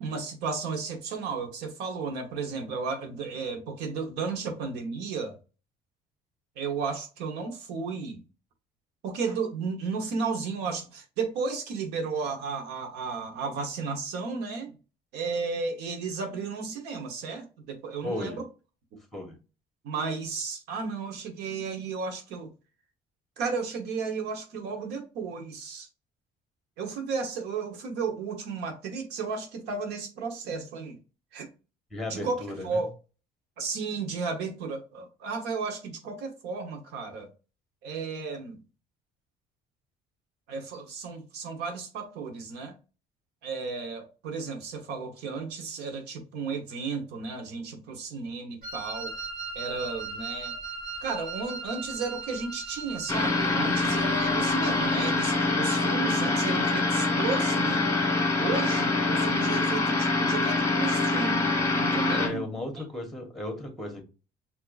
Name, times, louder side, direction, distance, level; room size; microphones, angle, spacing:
voice 1, 0.0-5.4 6.6-8.2 9.0-14.7 15.1-18.4 19.8-22.5 23.4-25.9 26.8-31.0 31.3-31.5 32.1-32.9 33.6-37.3 37.8-38.6 40.5-42.8 43.4-49.1 49.5-50.6 51.0-58.0 58.4-62.5, right 4 dB, 85° right, 1.1 m, -33 dB
voice 2, 18.0-18.4 19.1-19.4 31.9-32.8 62.2-64.0, left 1 dB, ahead, 1.3 m, -35 dB
Wind instrument woodwind instrument, 48.6-55.4, right 4 dB, 60° right, 1.5 m, -38 dB
sound 1, 53.1-62.3, left 3 dB, 20° left, 1.3 m, -25 dB
4.6 x 2.8 x 2.5 m
cardioid pair, 110°, 17 cm